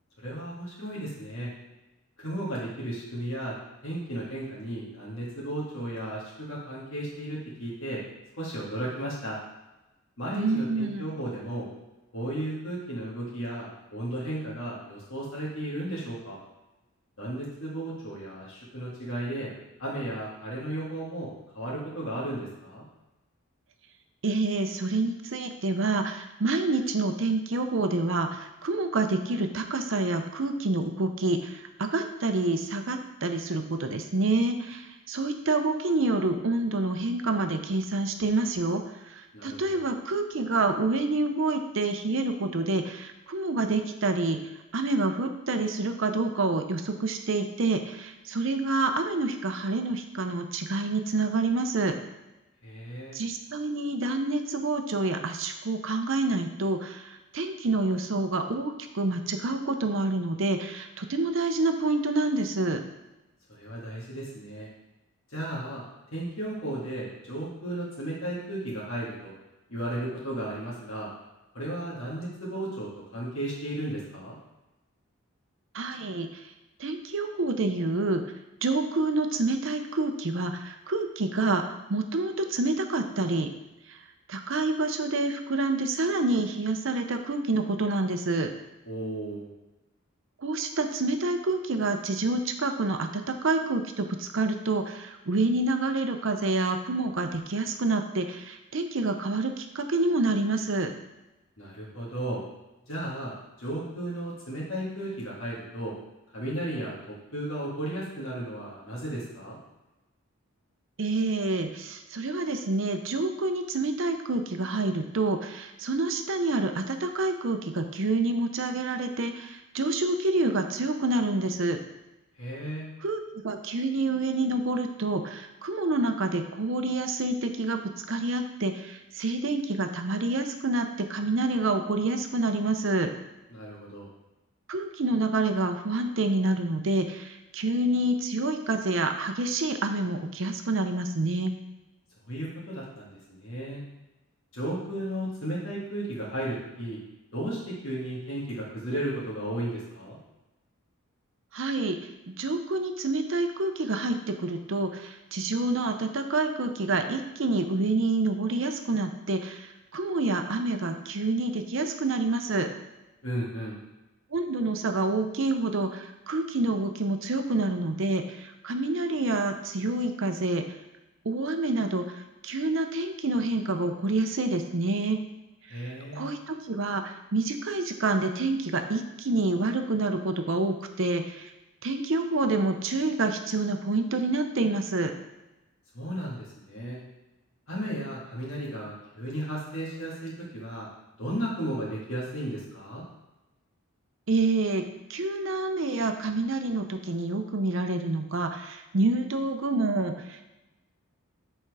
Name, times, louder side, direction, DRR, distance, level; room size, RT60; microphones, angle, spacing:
voice 1, 0.2-1.5 2.2-3.6 3.8-8.0 8.4-9.4 10.2-11.7 12.1-16.4 17.2-19.5 19.8-22.8 39.3-39.8 52.6-53.2 63.5-64.7 65.3-65.8 66.1-69.3 69.7-71.1 71.5-74.4 88.9-89.5 101.6-102.4 102.9-105.9 106.3-109.6 122.4-122.9 133.5-134.1 142.2-143.1 143.4-143.8 144.5-147.0 147.3-150.2 163.2-163.8 175.7-176.3 185.9-187.0 187.7-190.9 191.2-193.0, right 1 dB, 65° left, -6 dB, 1.8 m, -34 dB
voice 2, 10.3-11.1 24.2-44.4 44.7-51.9 53.1-62.8 75.7-76.4 76.8-78.2 78.6-81.6 81.9-83.5 83.9-84.0 84.3-88.5 90.4-100.9 111.0-121.8 123.0-127.8 128.1-133.1 134.7-141.5 151.5-152.0 152.3-162.7 164.3-170.6 171.2-175.2 175.7-181.5 181.8-185.1 194.3-200.4, right 2 dB, 60° right, 6 dB, 0.6 m, -28 dB
6.7 x 4.4 x 4.8 m, 1.0 s
head